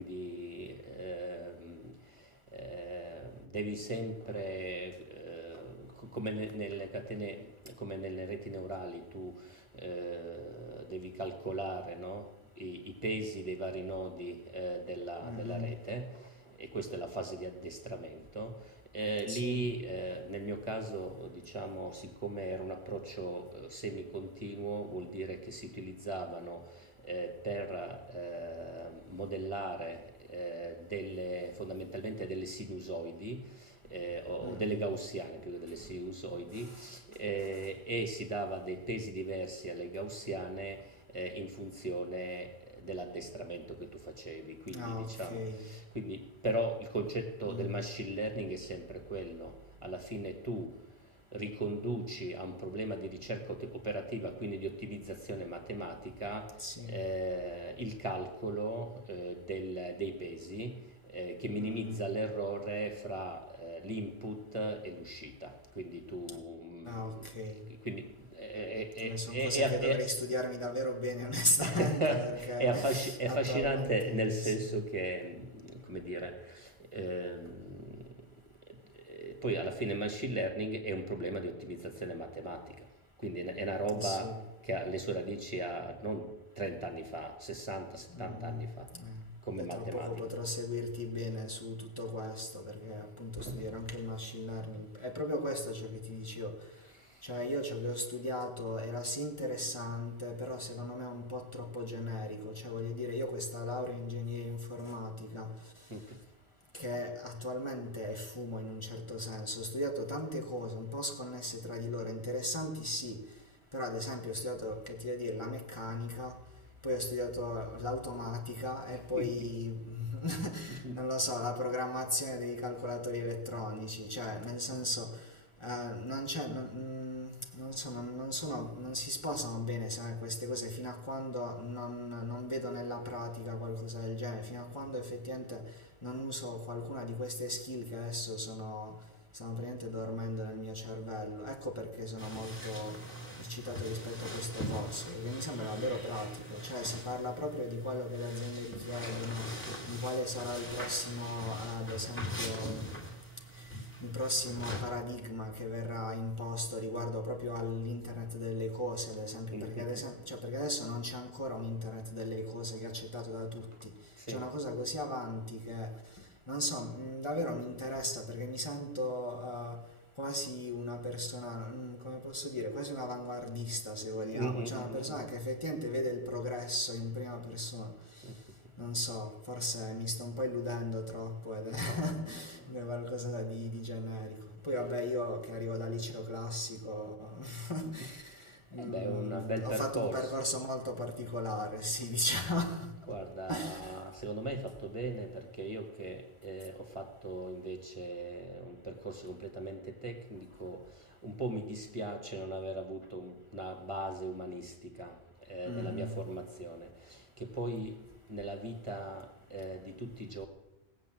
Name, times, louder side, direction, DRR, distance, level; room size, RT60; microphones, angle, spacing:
voice 1, 0.0-12.2 12.6-30.0 30.3-40.8 41.1-49.5 49.8-50.7 51.3-56.5 56.8-60.8 61.1-67.3 67.7-70.1 71.6-78.1 78.9-82.9 83.2-84.3 84.6-86.3 86.6-88.9 89.4-90.2 93.4-94.0 105.9-106.2 118.9-119.5 120.7-121.0 135.3-135.4 145.7-145.8 159.5-160.0 164.2-164.5 174.1-175.2 178.2-178.3 181.7-182.8 188.0-188.1 188.8-190.3 193.1-200.8 201.2-205.1 205.5-208.0 208.3-210.5, right 1 dB, 30° right, 5 dB, 1.6 m, -38 dB
voice 2, 15.2-15.7 19.3-19.7 34.4-34.8 35.8-35.9 36.5-36.8 44.7-45.7 47.4-47.8 56.6-57.0 61.6-62.1 66.3-66.4 66.9-67.6 69.0-73.9 74.4-74.7 83.9-84.4 88.1-88.7 88.9-89.3 89.5-96.5 97.2-105.5 106.7-113.2 113.7-116.4 116.8-125.3 125.6-135.6 136.0-139.0 139.4-143.0 143.4-149.5 149.9-152.9 153.5-153.7 154.0-163.9 164.3-169.8 170.2-178.3 178.8-184.4 184.6-192.9 193.5-194.0 205.7-206.2, left 1 dB, 30° left, 2 dB, 1.7 m, -37 dB
sound 1, 142.2-154.8, equal, 10° left, 2.7 m, -42 dB
18.0 x 7.7 x 7.5 m, 0.96 s
omnidirectional pair, 1.1 m